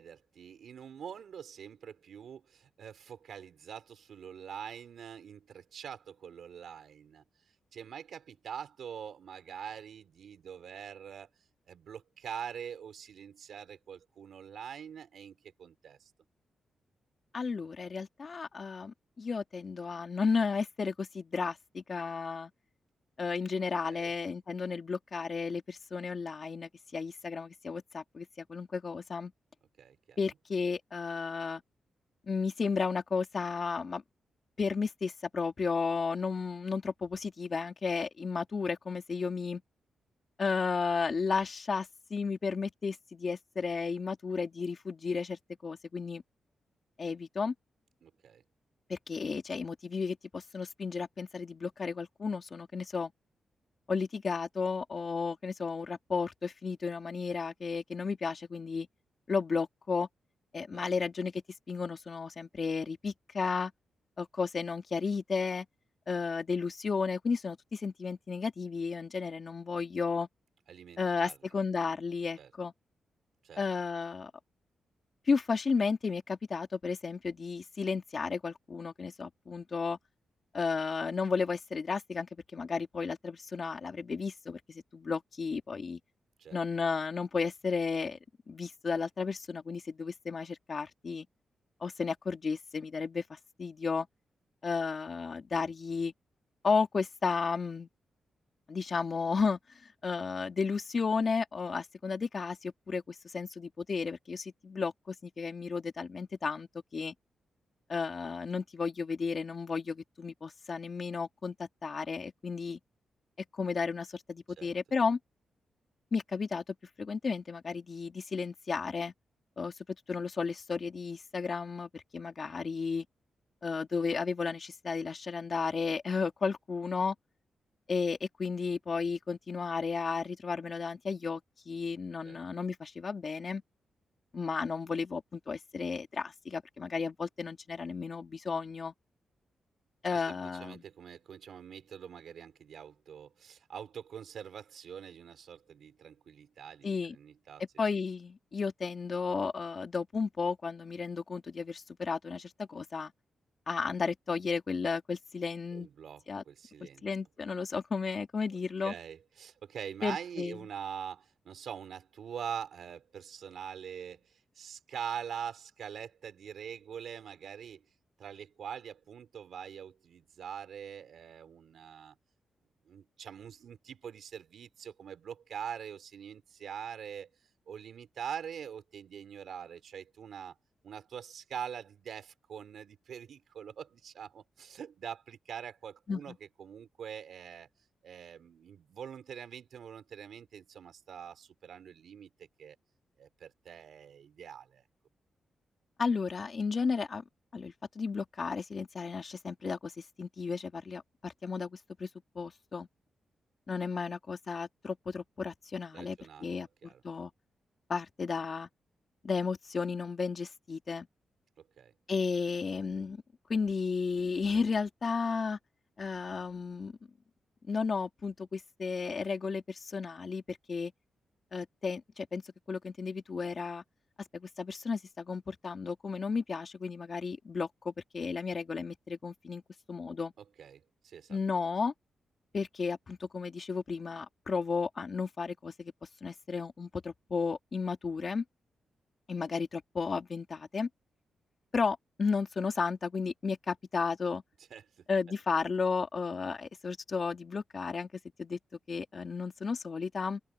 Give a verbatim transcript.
chiederti, in un mondo sempre più, ehm, focalizzato sull'online, intrecciato con l'online, ti è mai capitato magari di dover, ehm, bloccare o silenziare qualcuno online e in che contesto? Allora, in realtà, uhm, io tendo a non essere così drastica, uhm, in Okay. generale, intendo nel bloccare le persone online, che sia Instagram, che sia WhatsApp, che sia qualunque cosa, Okay, chiaro. perché, uhm, mi sembra una cosa, ma per me stessa proprio, non non troppo positiva e anche immatura. È come se io mi, uhm, lasciassi mi permettessi di essere immatura e di rifuggire certe cose, quindi evito. Okay. Perché, cioè, i motivi che ti possono spingere a pensare di bloccare qualcuno sono, che ne so, ho litigato o, che ne so, un rapporto è finito in una maniera che che non mi piace, quindi lo blocco, ehm, ma le ragioni che ti spingono sono sempre ripicca, o cose non chiarite, uhm, delusione, quindi sono tutti sentimenti negativi e io in genere non voglio, uhm, Alimentarli. assecondarli, Cer ecco. certo. Uhm, più facilmente mi è capitato per esempio di silenziare qualcuno, che ne so, appunto, uhm, non volevo essere drastica anche perché magari poi l'altra persona l'avrebbe visto, perché se tu blocchi poi Cer non non puoi essere visto dall'altra persona, quindi se dovesse mai cercarti o se ne accorgesse mi darebbe fastidio, uhm, dargli o questa, mhmm, diciamo, uhm, delusione o a seconda dei casi, oppure questo senso di potere, perché io se ti blocco significa che mi rode talmente tanto che, uhm, non ti voglio vedere, non voglio che tu mi possa nemmeno contattare e quindi è come dare una sorta di potere. Certo. Però mi è capitato più frequentemente magari di di silenziare, uhm, soprattutto, non lo so, le storie di Instagram perché magari, uhm, dove avevo la necessità di lasciare andare, uhm, qualcuno e e quindi poi continuare a ritrovarmelo davanti agli occhi non Cer non mi faceva bene, ma non volevo appunto essere drastica, perché magari a volte non ce n'era nemmeno bisogno. Sì, Uhm semplicemente come come diciamo metodo magari anche di auto autoconservazione, di una sorta di tranquillità, di Sì, serenità, e sì. poi io tendo, uhm, dopo un po', quando mi rendo conto di aver superato una certa cosa, a andare a togliere quel quel Quel blocco, silenzia quel quel silenzio, silenzio, quel non lo so come come dirlo okay, okay, ma hai perché una non so, una tua, ehm, personale scala, scaletta di regole, magari tra le quali appunto vai a utilizzare, ehm, un un ciamo un s un tipo di servizio come bloccare o silenziare o limitare o tendi a ignorare? C'hai tu una una tua scala di Defcon di pericolo diciamo da applicare a qualcuno Mh-mh. che comunque, ehm, ehm, involontariamente o involontariamente, insomma, sta superando il limite che, ehm, per te è ideale, ecco. Allora, in genere a allora il fatto di bloccare, silenziare nasce sempre da cose istintive, cioè parlia partiamo da questo presupposto. Non è mai una cosa troppo, troppo razionale Razionale, perché chiaro. appunto parte da da emozioni non ben gestite. Okay. Ehm, quindi in realtà, uhm, non ho appunto queste regole personali perché, uhm, te cioè penso che quello che intendevi tu era: "Aspe questa persona si sta comportando come non mi piace, quindi magari blocco perché la mia regola è mettere i confini in questo modo." Okay, sì esatto. No, perché appunto come dicevo prima provo a non fare cose che possono essere un po' troppo immature e magari troppo avventate, però non sono santa, quindi mi è capitato, Certo. uhm, di farlo, uhm, e soprattutto di bloccare, anche se ti ho detto che, uhm, non sono solita.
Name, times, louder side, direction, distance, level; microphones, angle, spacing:
voice 1, 0.0-7.2 7.7-11.3 11.7-16.1 23.8-24.1 29.8-30.2 48.0-48.4 60.7-60.9 70.7-71.4 72.4-72.5 73.4-73.6 86.4-86.6 114.6-114.7 132.2-132.4 140.1-147.6 155.7-157.0 158.8-167.8 168.2-172.1 172.9-177.3 177.7-180.5 180.8-186.3 186.6-187.7 188.0-192.7 193.2-194.8 205.9-206.5 206.8-207.0 211.8-211.9 230.4-231.4 244.7-245.1, right 8 dB, 70° right, 5.0 m, -44 dB
voice 2, 17.3-22.5 23.2-29.3 30.2-31.6 32.3-34.0 34.6-39.6 40.4-46.2 47.0-47.5 48.9-53.1 53.9-58.9 59.3-60.1 60.5-61.4 61.7-63.7 64.2-65.6 66.1-70.3 71.0-72.7 73.6-74.3 75.3-80.0 80.5-86.0 86.5-88.2 88.5-91.2 91.8-94.1 94.6-96.1 96.6-97.9 98.7-99.6 100.0-107.1 107.9-112.8 113.5-115.2 116.1-116.6 117.0-119.1 119.6-119.7 120.1-123.0 123.6-127.1 127.9-131.4 131.6-133.6 134.3-138.9 140.0-140.8 146.8-147.1 147.8-153.1 153.7-155.9 156.3-156.4 157.0-158.9 160.0-160.6 186.1-186.4 196.0-197.2 197.5-199.9 200.2-202.1 202.3-202.9 203.7-207.3 207.9-208.7 209.2-211.1 212.1-213.2 213.5-215.6 216.0-216.9 217.7-220.9 221.5-223.8 224.3-229.6 229.9-230.3 231.3-231.9 232.5-235.9 236.2-238.4 239.3-240.9 241.7-244.4 245.1-248.1 248.4-248.6 248.9-250.4, left 5 dB, 40° left, 3.3 m, -33 dB
wide cardioid pair, 120°, 0 cm